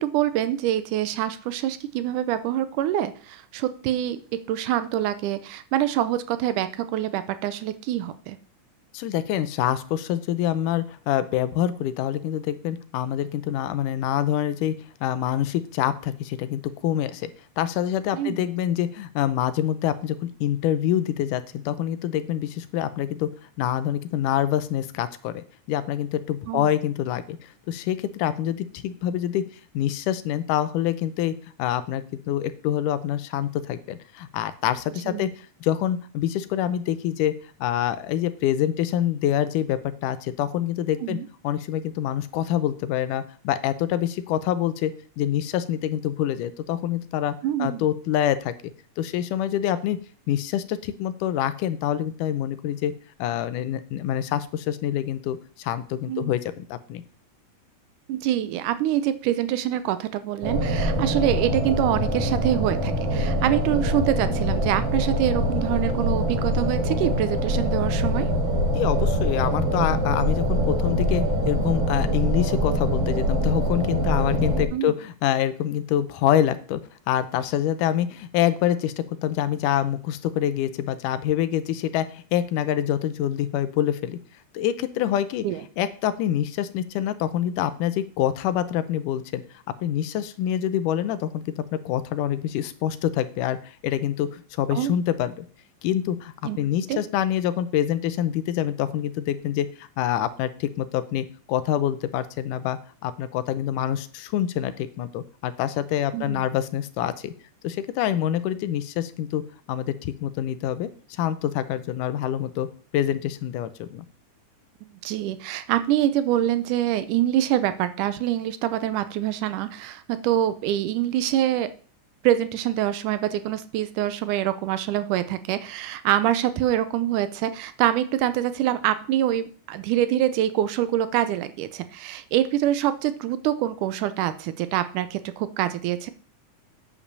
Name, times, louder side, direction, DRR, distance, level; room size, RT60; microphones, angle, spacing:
voice 1, 0.0-8.4 18.1-18.4 26.5-26.7 35.1-35.3 41.0-41.3 47.4-47.9 56.1-56.3 58.1-68.3 74.7-74.9 85.4-85.6 94.7-94.9 96.4-96.6 96.9-97.0 106.1-106.4 115.0-121.7 122.2-136.1, right 12 dB, 85° right, 12 dB, 2.2 m, -25 dB
voice 2, 8.9-14.7 15.0-17.3 17.6-23.3 23.6-27.4 27.7-29.4 29.7-37.4 37.6-41.2 41.4-44.9 45.2-47.3 47.6-48.5 49.0-50.0 50.3-52.9 53.2-57.0 68.8-76.8 77.1-84.2 84.5-85.4 85.8-89.4 89.8-95.3 95.8-107.3 107.6-109.4 109.7-110.9 111.2-112.7 112.9-114.1, left 11 dB, 90° left, 13 dB, 2.2 m, -26 dB
sound 1, 60.4-74.6, equal, 55° right, 3.2 m, -24 dB
8.7 x 5.1 x 6.7 m, 0.42 s
omnidirectional pair, 3.6 m